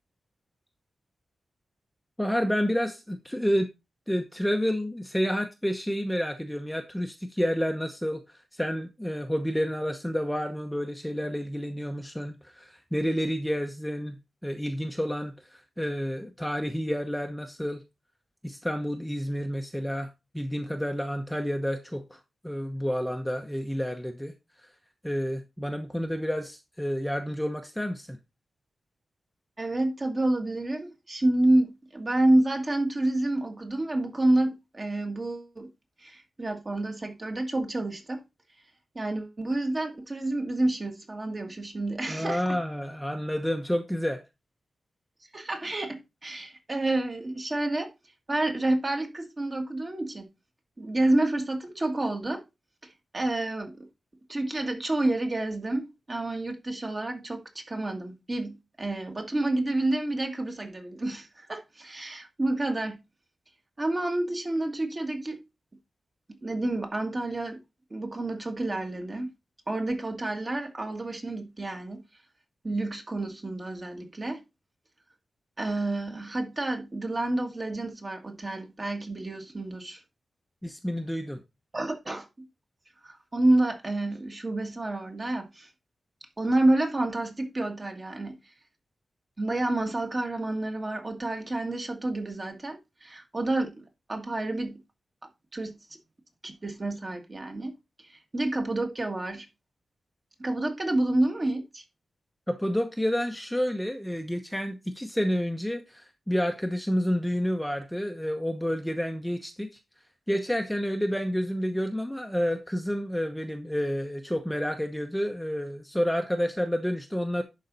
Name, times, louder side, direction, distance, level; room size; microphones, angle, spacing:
voice 1, 2.2-3.7 4.1-17.8 18.4-20.1 20.3-22.2 22.4-24.3 24.6-24.7 25.0-28.2 42.1-44.2 80.6-81.4 102.5-109.7 110.3-117.4, equal, 5° left, 0.9 m, -29 dB
voice 2, 29.6-35.7 36.0-38.2 39.0-42.6 45.3-47.9 48.3-50.3 50.8-52.4 53.1-53.9 54.3-63.0 63.8-65.4 66.4-67.6 67.9-69.3 69.7-72.0 72.6-74.4 75.6-80.0 81.7-82.3 83.0-85.7 86.4-88.4 89.4-94.8 95.5-95.7 96.4-97.7 98.0-99.5 100.4-101.8, right 2 dB, 30° right, 1.8 m, -29 dB
11.0 x 4.2 x 4.0 m
wide cardioid pair, 105°, 0 cm